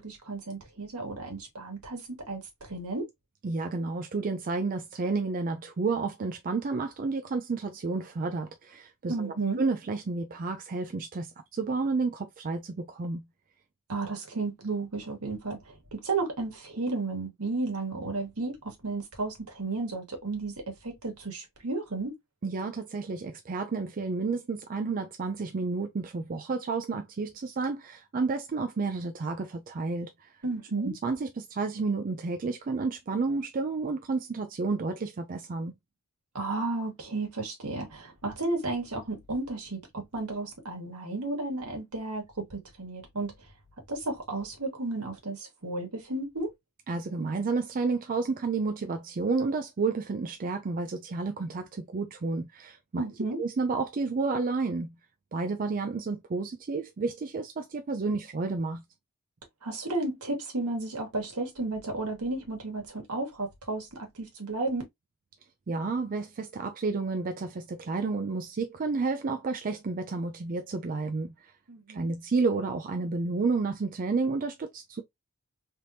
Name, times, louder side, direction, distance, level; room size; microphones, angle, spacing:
voice 1, 0.0-2.4 2.7-3.1 9.1-9.6 13.9-22.2 30.4-30.9 36.3-43.3 43.9-46.5 53.0-53.4 59.6-64.8 71.7-72.1, right 3 dB, 75° right, 1.5 m, -33 dB
voice 2, 3.4-13.2 22.4-30.3 30.8-35.8 46.9-53.0 53.4-54.9 55.3-58.8 65.7-71.5 71.9-75.0, right 4 dB, 40° right, 0.4 m, -31 dB
3.4 x 2.9 x 2.6 m
head